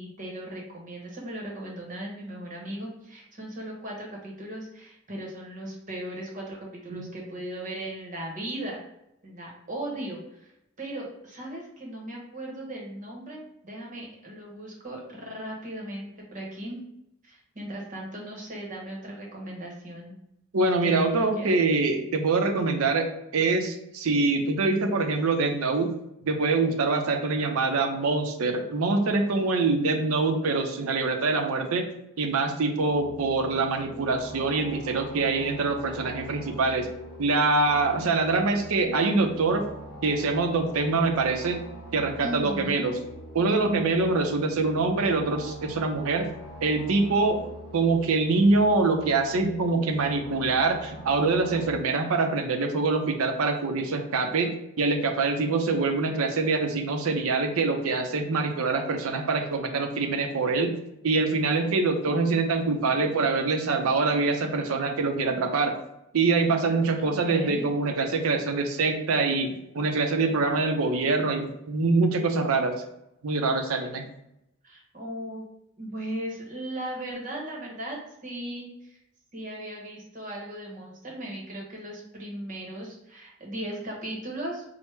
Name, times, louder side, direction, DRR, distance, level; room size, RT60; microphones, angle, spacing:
voice 1, 0.0-8.8 9.2-10.5 10.8-16.8 17.2-20.1 20.8-21.1 21.4-21.6 42.2-42.9 67.0-67.6 74.6-75.5 75.8-79.0 79.3-84.6, right 1 dB, 35° right, -2 dB, 0.9 m, -37 dB
voice 2, 20.5-23.1 23.3-25.9 26.2-31.8 32.2-36.9 37.2-39.7 40.0-41.6 41.9-43.0 43.3-46.3 46.6-47.4 47.7-54.5 54.8-60.7 61.0-65.8 66.1-72.7 73.2-74.0, right 3 dB, 80° right, 5 dB, 0.5 m, -24 dB
sound 1, 32.9-51.7, left 1 dB, 50° left, 1.0 m, -43 dB
4.6 x 2.0 x 3.2 m, 0.82 s
head